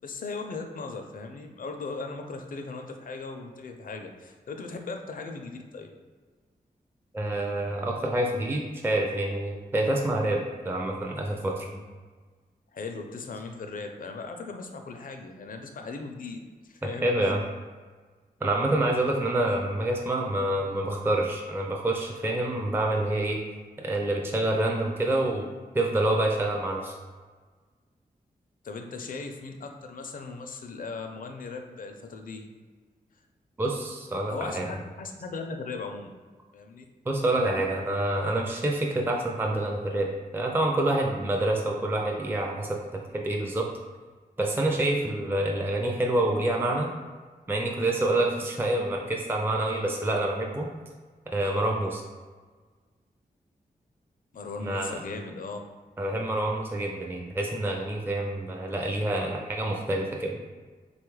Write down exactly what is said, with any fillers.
بس هي وجهة نظر، فاهمني؟ برضه انا ممكن اختلف انا وانت في حاجه ونتفق في حاجه. طب انت بتحب إيه اكتر حاجه في الجديد طيب؟ آه، أكتر حاجة في الجديد مش عارف يعني، بقيت أسمع راب عامة آخر فترة. حلو. بتسمع مين في الراب؟ انا بقى على فكره بسمع كل حاجه، يعني انا بسمع قديم وجديد، فاهم؟ حلو يعني. أنا عامة عايز أقول لك إن أنا لما أجي أسمع ما, ما بختارش، أنا بخش فاهم بعمل اللي هي إيه، اللي بتشغل راندوم كده وبيفضل هو بقى يشغل مع نفسه. طب انت شايف مين اكتر مثلا ممثل آه، مغني راب الفتره دي؟ بص أقول لك او على احسن حاجه. حد احسن حد غنى في الراب عموما، فاهمني؟ بص أقول لك على حاجة، أنا أنا مش شايف فكرة أحسن حد غنى في الراب، آه، طبعا كل واحد مدرسة وكل واحد إيه على حسب أنت بتحب إيه بالظبط. بس أنا شايف ال- الأغاني حلوة وليها معنى، مع إني كنت لسه بقول لك شوية مركزت على المعنى أوي، بس لا أنا بحبه. آه، مروان موسى. مروان موسى أنا جامد، اه. أنا بحب مروان موسى جدا، يعني بحس إن أغانيه فاهم لا ليها حاجة مختلفة كده.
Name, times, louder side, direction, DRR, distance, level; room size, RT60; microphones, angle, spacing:
voice 1, 0.0-5.9 12.7-17.1 28.6-32.4 34.3-36.1 36.5-36.8 54.3-55.6, left 4 dB, 55° left, 5 dB, 0.4 m, -38 dB
voice 2, 7.1-11.8 16.8-17.5 18.4-23.4 23.8-25.5 25.7-27.0 33.6-34.7 37.1-42.8 43.1-43.7 44.4-46.9 47.5-50.7 51.3-52.0 54.6-55.0 56.0-60.4, right 1 dB, 15° right, 0 dB, 0.4 m, -27 dB
3.0 x 2.3 x 3.1 m, 1.4 s
cardioid pair, 40°, 17 cm